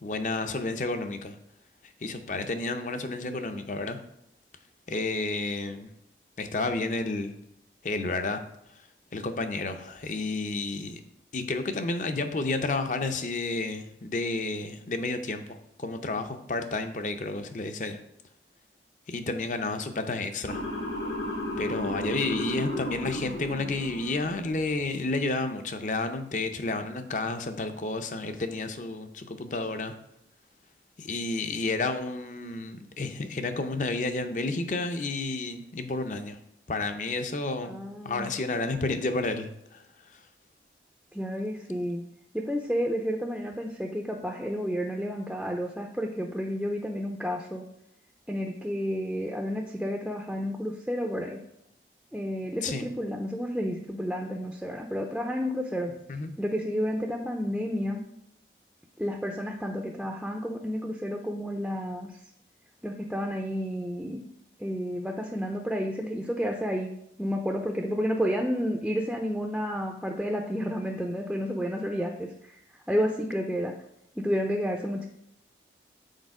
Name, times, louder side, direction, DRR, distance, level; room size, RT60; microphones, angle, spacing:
voice 1, 0.0-1.3 2.0-4.0 4.9-5.9 6.4-7.3 7.8-8.4 9.1-11.0 11.3-18.0 19.1-20.6 21.6-29.9 31.0-36.4 36.7-37.7 38.0-39.5 52.6-52.9 56.1-56.3, left 3 dB, 45° left, 8 dB, 0.6 m, -31 dB
Motor vehicle (road) / Siren, 20.5-24.6, left 1 dB, 85° left, 1.9 m, -33 dB
voice 2, 37.6-38.3 41.1-42.0 42.3-47.7 48.3-51.4 52.1-55.9 56.4-58.0 59.0-62.2 62.8-64.2 64.6-66.9 67.2-72.6 72.9-73.7 74.2-75.1, equal, 5° right, 1 dB, 0.4 m, -31 dB
6.5 x 4.3 x 4.7 m, 0.77 s
head